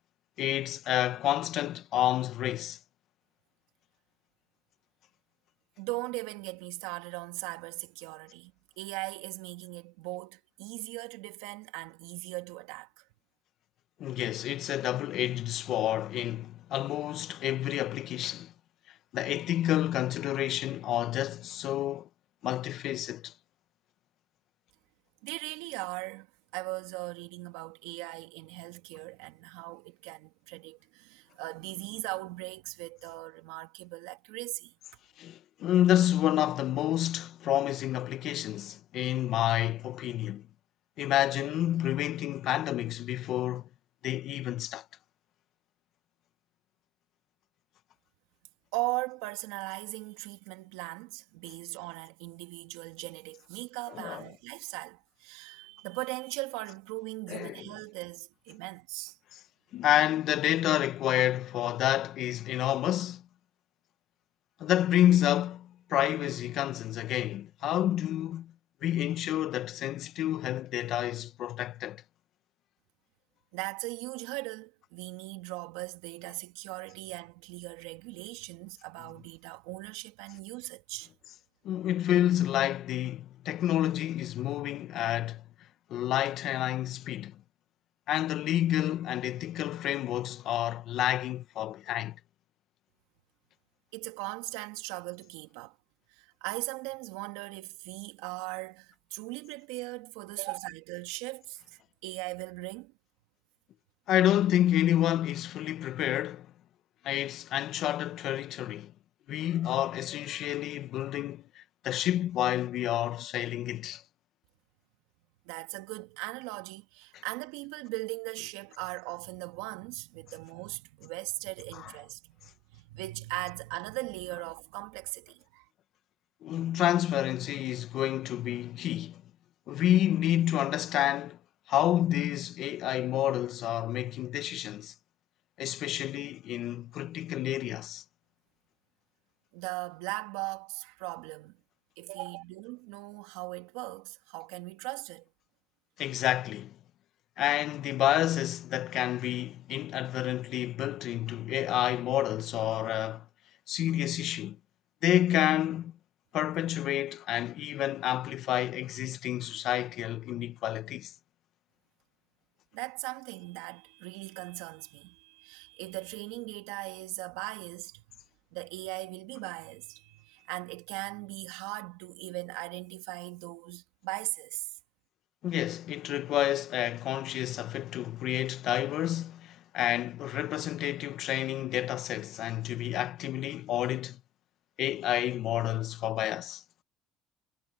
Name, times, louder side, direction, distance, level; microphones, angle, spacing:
voice 1, 0.4-2.8 14.0-18.5 19.1-22.1 22.4-23.3 35.2-40.4 41.0-43.7 44.0-44.8 53.9-54.2 57.3-57.6 59.3-59.4 59.7-63.2 64.6-68.5 68.8-72.0 81.6-85.4 85.9-87.4 88.1-92.1 104.1-106.5 107.0-108.9 109.3-114.0 121.8-121.9 126.4-129.2 129.7-131.4 131.7-134.9 135.6-138.0 146.0-146.7 147.4-153.2 153.7-154.6 155.0-155.9 156.3-161.1 175.4-184.2 184.8-186.6, left 12 dB, 65° left, 1.6 m, -29 dB
voice 2, 5.8-13.1 25.2-26.3 26.5-34.7 48.7-59.2 73.5-81.1 93.9-95.8 96.1-102.9 115.4-125.7 139.5-141.6 142.0-145.3 162.7-168.0 168.5-174.8, right 22 dB, 85° right, 2.7 m, -39 dB
supercardioid pair, 80°, 0 cm